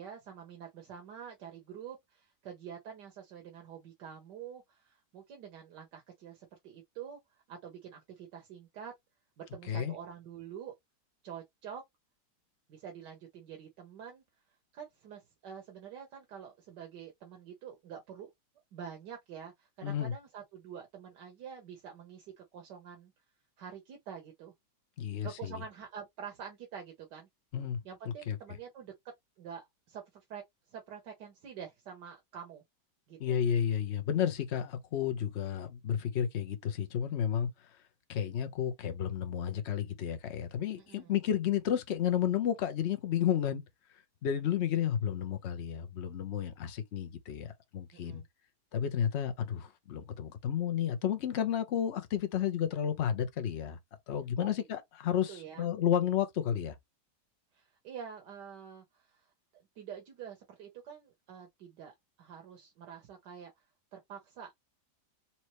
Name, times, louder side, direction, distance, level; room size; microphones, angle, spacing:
voice 1, 0.0-8.9 9.4-10.7 11.2-11.8 12.7-14.2 14.7-18.3 18.7-23.1 23.6-24.5 25.2-27.3 27.8-28.9 29.4-30.4 30.7-32.6 33.1-33.4 40.8-41.1 47.9-48.3 54.4-54.5 55.3-55.7 57.5-59.3 59.8-63.5 63.9-64.6, right 8 dB, 85° right, 1.5 m, -47 dB
voice 2, 19.8-20.1 25.0-25.5 27.5-27.8 28.3-28.4 33.2-37.5 38.1-43.6 44.2-48.2 48.7-53.8 54.1-56.8, left 9 dB, 50° left, 1.0 m, -32 dB
4.3 x 2.9 x 3.0 m
omnidirectional pair, 1.8 m